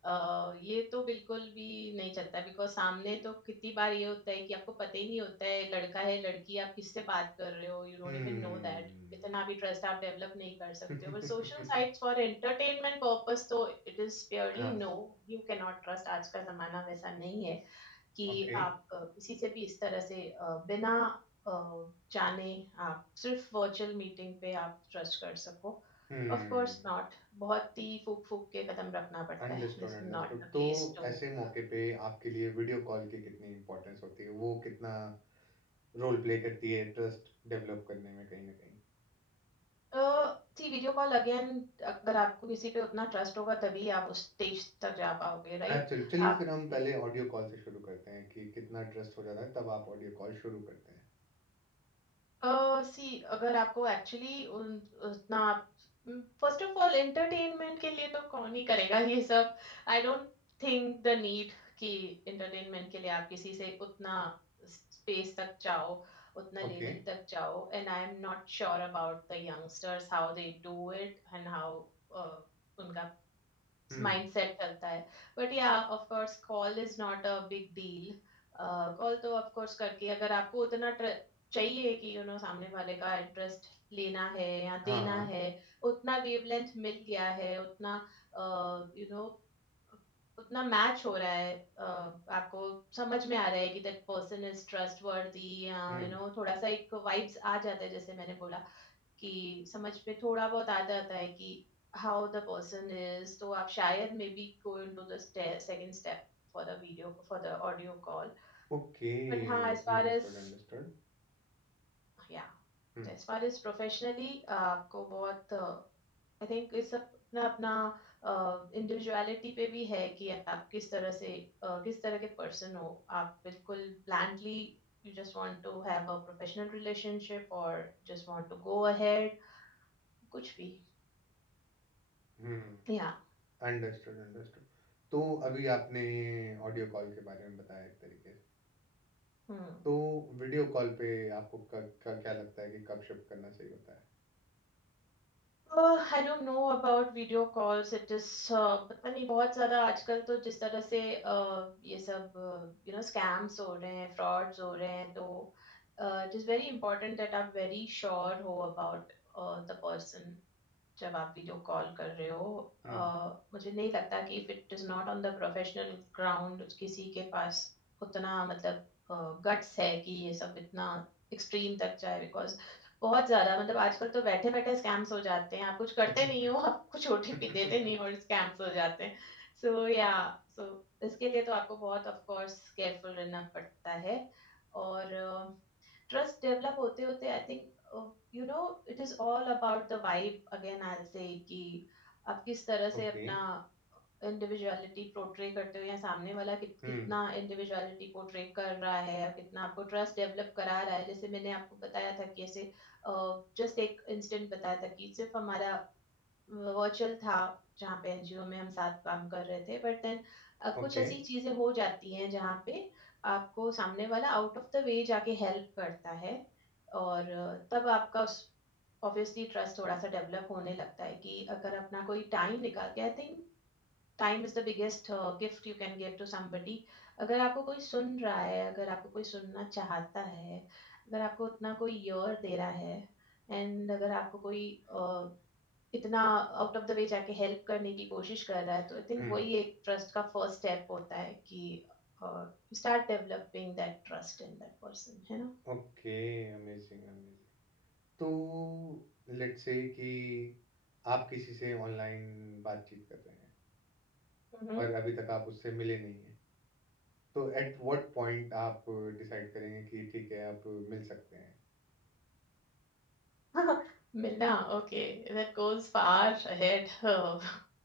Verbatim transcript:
अ, ये तो बिल्कुल भी नहीं चलता, बिकॉज़ सामने तो कितनी बार ये होता है कि आपको पता ही नहीं होता है लड़का है लड़की, आप किससे बात कर रहे हो, you don't even know that. हुँ। इतना भी ट्रस्ट आप डेवलप नहीं कर सकते हो। But social sites for entertainment purpose तो इट इज़ प्योरली हाँ, no, you can not trust. आज का ज़माना वैसा नहीं है कि ओके। आप अ, किसी से भी इस तरह से अ, बिना अ, जाने आप सिर्फ वर्चुअल मीटिंग पे आप ट्रस्ट कर सको। Of course hmm. नॉट। बहुत ही फूक फूक के कदम रखना पड़ता है, understood, this is not understood. The तो केस टू। ऐसे मौके पे आपके लिए वीडियो कॉल की कितनी इम्पोर्टेंस होती है? वो कितना रोल प्ले करती है ट्रस्ट डेवलप करने में कहीं न कहीं? सी वीडियो कॉल अगेन, अगर आपको किसी पे उतना ट्रस्ट होगा तभी आप उस स्टेज तक जा पाओगे, राइट? एब्सोल्यूट। चलिए आप फिर हम पहले ऑडियो कॉल से शुरू करते हैं कि कितना ट्रस्ट हो जाता है तब आप ऑडियो कॉल शुरू करते हैं। सी अगर आपको एक्चुअली उतना आप, फर्स्ट ऑफ ऑल एंटरटेनमेंट के लिए तो कौन ही करेगा ये सब। I don't think the need कि एंटरटेनमेंट के लिए आप किसी से उतना स्पेस तक जाओ, उतना ओके। लेवल तक जाओ। And I am not sure about the youngsters how they do it and how उनका हुँ, माइंडसेट चलता है। बट या of course call is not a big deal. Call तो ऑफ कोर्स करके, अगर आपको उतना ट्र- चाहिए कि यू नो सामने वाले का इंटरेस्ट लेना है या हाँ, देना हाँ। है, उतना वेवलेंथ मिल गया है, उतना यू नो उतना मैच हो रहा है, अ, आपको समझ में आ रहा है कि दैट पर्सन इज ट्रस्टवर्दी, या यू हुँ, नो थोड़ा सा एक वाइब्स आ जाता है, जैसे मैंने बोला कि समझ में थोड़ा बहुत आ जाता है कि हाउ द पर्सन इज, तो आप शायद may be go into the second step for the video for the audio call. Okay. But हाँ, as far as, understood, understood. या हुँ, एज फार एज प्रोफेशनली आपको बहुत, आई थिंक इस सब अपना अपना इंडिविजुअलिटी पे भी है कि आप किस तरह से अ, किस तरह के पर्सन हो। आप बिल्कुल blandly you just want to have a professional relationship और just want to go ahead, कुछ भी। हुँ। या अंडरस्टूड, अंडरस्टूड। तो अभी आपने ऑडियो कॉल के बारे में बताया एक तरीके से। हम्म तो वीडियो कॉल पे आपको क क क्या लगता है कि कब शिफ्ट करना सही होता है? I don't know about video calls, it is पता नहीं, बहुत ज्यादा आजकल तो जिस तरह से uh, ये सब यू नो स्कैम्स हो रहे हैं, फ्रॉड्स हो रहे हैं, तो it is very important that आप वेरी श्योर हो अबाउट द पर्सन जब आप वीडियो कॉल कर रहे हो। हुँ, uh, मुझे नहीं लगता कि if it is not on the professional ground किसी के पास उतना मतलब गट्स है कि ये सब इतना एक्सट्रीम तक जाए, बिकॉज बहुत ज़्यादा मतलब आजकल तो बैठे-बैठे स्कैम्स हो जाते हैं। आप कुछ करते नहीं हो, आप कुछ ओटीपी देते नहीं हो और स्कैम्स हो जाते हैं। सो या सो इसके लिए तो आपको बहुत ऑफ कोर्स केयरफुल रहना पड़ता है। और ट्रस्ट डेवलप होते-होते I think you know it is all about the vibe, again I will say कि आप किस तरह से ओके। अपना इंडिविजुअलिटी पोर्ट्रे करते हो, या सामने वाला कित, हुँ, कितना इंडिविजुअलिटी पोर्ट्रे कर रहा है या कितना आपको ट्रस्ट डेवलप करा रहा है। जैसे मैंने आपको बताया था कि ऐसे जस्ट एक इंस्टेंट बताया था कि सिर्फ हमारा वर्चुअल था जहाँ पे एनजीओ में हम साथ काम कर रहे थे, बट देन कुछ ओके। ऐसी चीजें हो जाती हैं जहाँ पे आपको सामने वाला आउट ऑफ द वे जाके हेल्प करता है। और अ, तब आपका ऑब्वियसली ट्रस्ट थोड़ा सा डेवलप होने लगता है कि अगर अपना कोई टाइम निकाल के, I think time is the biggest gift you can give to somebody. अगर आपको कोई सुन रहा है, अगर आपको कोई सुनना चाहता है, अगर आपको उतना कोई ईयर दे रहा है, एंड अगर आपको कोई uh, इतना आउट ऑफ द वे जाके हेल्प करने की कोशिश कर रहा है, तो आई थिंक हुँ, वही एक ट्रस्ट का फर्स्ट स्टेप होता है कि start developing that trust in that person, है ना? ओके। Amazing, amazing. तो लेट्स से कि आप किसी से ऑनलाइन बातचीत कर रहे हैं, हम्म पर अभी तक आप उससे मिले नहीं हैं। तो एट व्हाट पॉइंट आप डिसाइड करेंगे कि ठीक है, अब मिल सकते हैं? मिलना, okay, that goes far ahead.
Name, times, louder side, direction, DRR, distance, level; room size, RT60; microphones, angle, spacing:
voice 1, 0.0-3.3 3.6-8.8 9.2-21.1 21.4-25.7 26.3-30.3 30.6-31.2 39.9-45.8 46.2-46.3 52.4-55.6 56.0-60.2 60.6-63.7 64.0-64.3 64.6-64.8 65.1-71.8 72.1-72.4 72.8-73.0 74.0-78.1 78.5-81.1 81.5-85.5 85.8-89.3 90.5-98.9 99.2-101.6 101.9-106.1 106.5-108.6 109.4-110.5 112.3-112.5 113.0-115.8 116.4-117.0 117.3-124.7 125.0-129.7 130.3-130.7 132.9-133.1 139.5-139.8 145.7-159.0 159.3-160.3 161.0-164.4 164.7-167.6 168.1-168.7 169.1-171.0 171.4-180.3 180.6-180.7 181.0-183.4 183.8-185.5 185.8-191.8 192.2-193.6 194.2-196.6 197.1-201.6 201.9-205.8 206.5-207.5 207.8-216.4 216.9-218.4 219.0-223.4 224.2-233.0 233.5-235.3 236.0-241.8 242.2-245.5 254.5-254.9 263.5-267.6, left 1 dB, 20° left, 1 dB, 1.8 m, -36 dB
voice 2, 8.0-9.2 10.9-11.1 11.6-11.7 14.5-14.8 18.3-18.6 26.1-26.8 29.4-35.1 35.9-37.2 37.4-38.7 45.7-51.0 66.6-66.9 73.9-74.1 84.8-85.3 95.9-96.1 108.7-110.9 113.0-113.1 132.4-132.8 133.6-134.5 135.1-138.3 139.8-144.0 162.8-163.0 193.1-193.3 196.8-197.1 210.7-211.1 239.2-239.4 245.6-247.4 248.2-249.0 249.3-250.5 251.0-252.8 253.4-253.5 254.8-256.3 257.3-261.5, right 1 dB, 20° right, 1 dB, 3.0 m, -39 dB
14.0 x 6.2 x 2.2 m, 0.29 s
head